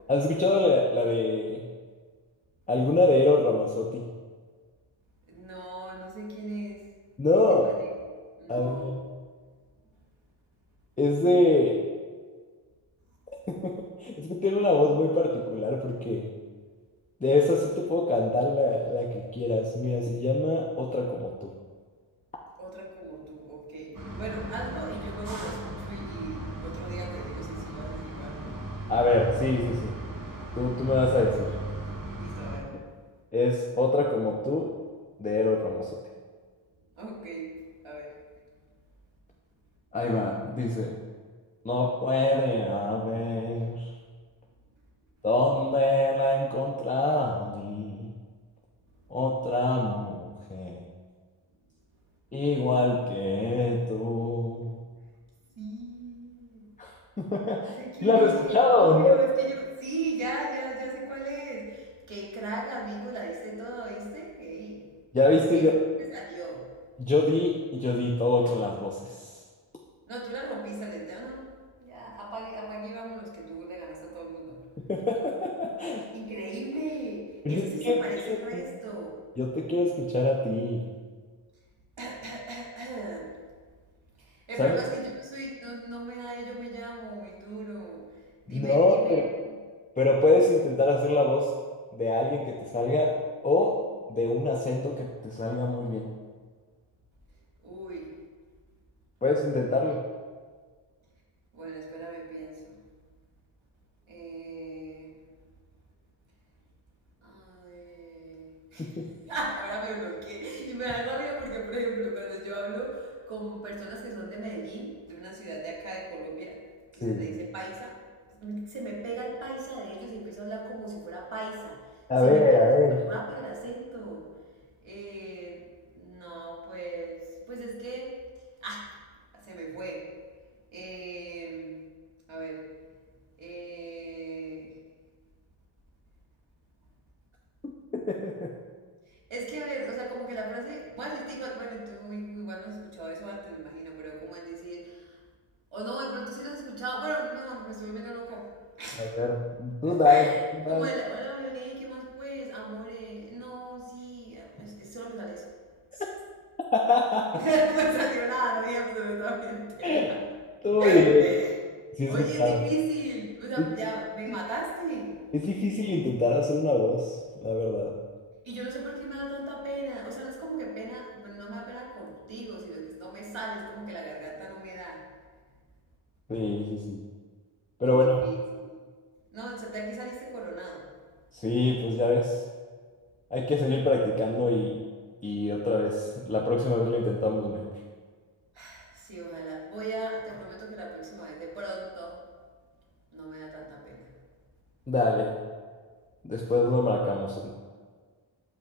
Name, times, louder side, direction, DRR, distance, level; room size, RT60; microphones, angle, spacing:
voice 1, 0.1-1.6 2.7-4.0 7.2-7.7 8.5-9.0 11.0-11.8 13.5-16.3 17.2-21.5 28.9-29.9 30.5-31.6 33.3-34.7 35.2-35.9 39.9-40.9 41.6-43.9 45.2-48.1 49.1-50.9 52.3-54.8 56.8-56.9 57.2-57.8 58.0-59.2 65.1-65.8 67.0-69.3 74.9-76.0 77.4-78.0 78.3-78.6 79.4-80.9 84.6-84.8 88.5-89.3 90.0-91.5 91.9-93.1 93.4-93.8 94.1-96.1 99.2-100.0 108.8-109.1 117.0-117.2 122.1-123.0 138.1-138.5 149.0-150.3 150.6-150.9 156.7-157.3 159.8-160.1 160.6-161.2 162.0-162.6 163.6-163.7 165.3-167.9 176.3-177.0 177.8-178.2 181.3-182.4 183.3-184.8 185.2-187.7 194.9-195.3 196.2-197.5, left 2 dB, 15° left, 0 dB, 0.6 m, -25 dB
voice 2, 5.3-6.8 7.6-7.7 8.4-9.0 22.6-28.6 32.2-32.7 37.0-37.6 37.8-38.1 55.6-56.7 57.7-59.5 59.8-64.9 65.5-65.6 66.1-66.7 70.1-71.5 71.8-74.6 76.1-79.2 82.0-83.3 84.3-88.1 88.5-89.5 97.6-98.1 101.5-102.6 104.1-105.1 107.2-109.0 109.3-116.6 117.0-118.0 118.4-121.8 122.2-122.6 123.1-124.3 124.8-125.6 125.9-128.2 128.6-128.9 129.3-130.1 130.7-131.8 132.3-132.6 133.4-134.7 139.3-145.2 145.7-148.5 148.8-149.1 149.9-155.5 157.3-160.2 160.8-161.6 162.1-165.2 168.5-175.0 177.8-178.4 179.3-180.9 188.6-192.2 193.1-194.1, right 2 dB, 75° right, -3 dB, 1.8 m, -36 dB
sound 1, 23.9-32.6, right 1 dB, 45° right, 1.3 m, -37 dB
12.0 x 5.4 x 2.4 m, 1.5 s
wide cardioid pair, 75°, 48 cm